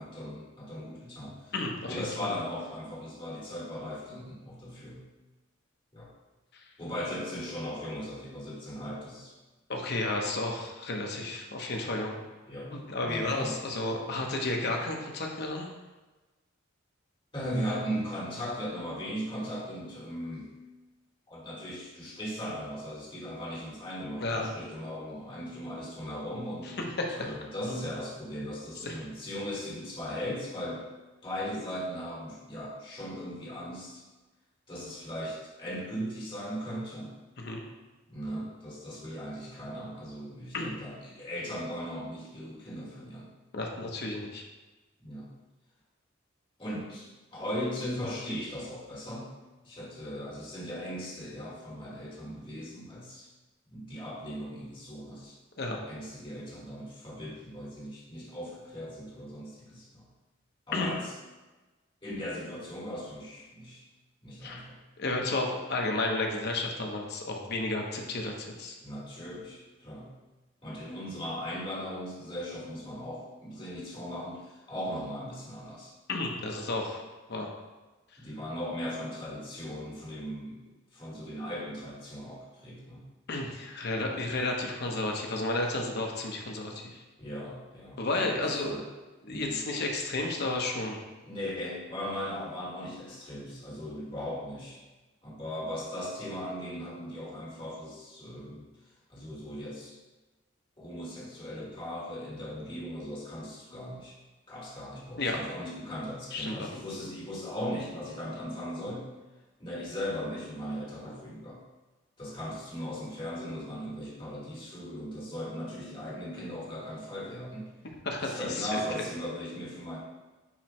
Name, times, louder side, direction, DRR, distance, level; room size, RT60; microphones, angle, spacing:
voice 1, 0.0-1.5 1.8-5.0 5.9-6.1 6.8-9.3 12.5-12.8 13.0-13.6 17.3-20.5 21.3-30.9 31.2-34.0 34.7-37.2 38.1-43.3 45.0-45.3 46.6-49.3 49.6-53.3 53.7-55.4 55.6-60.1 60.7-61.1 62.0-63.8 64.2-64.8 68.8-70.1 70.6-75.9 78.2-80.6 80.9-83.0 87.2-88.8 89.3-89.6 91.2-94.8 95.2-98.7 99.1-100.0 100.8-104.2 104.5-109.0 109.6-111.6 112.2-117.7 118.2-120.0, equal, 25° left, -6 dB, 1.6 m, -38 dB
voice 2, 1.5-2.3 9.7-12.2 12.7-15.7 24.2-24.5 26.8-27.1 28.8-29.0 37.4-37.6 40.5-40.7 43.5-44.4 55.6-55.8 60.7-60.9 64.4-64.6 65.0-68.8 76.1-77.0 77.3-77.5 83.3-87.0 88.0-88.8 89.2-91.0 105.2-105.4 106.3-106.7 118.0-118.8, left 2 dB, 55° left, 1 dB, 0.9 m, -32 dB
9.7 x 4.5 x 2.2 m, 1.2 s
head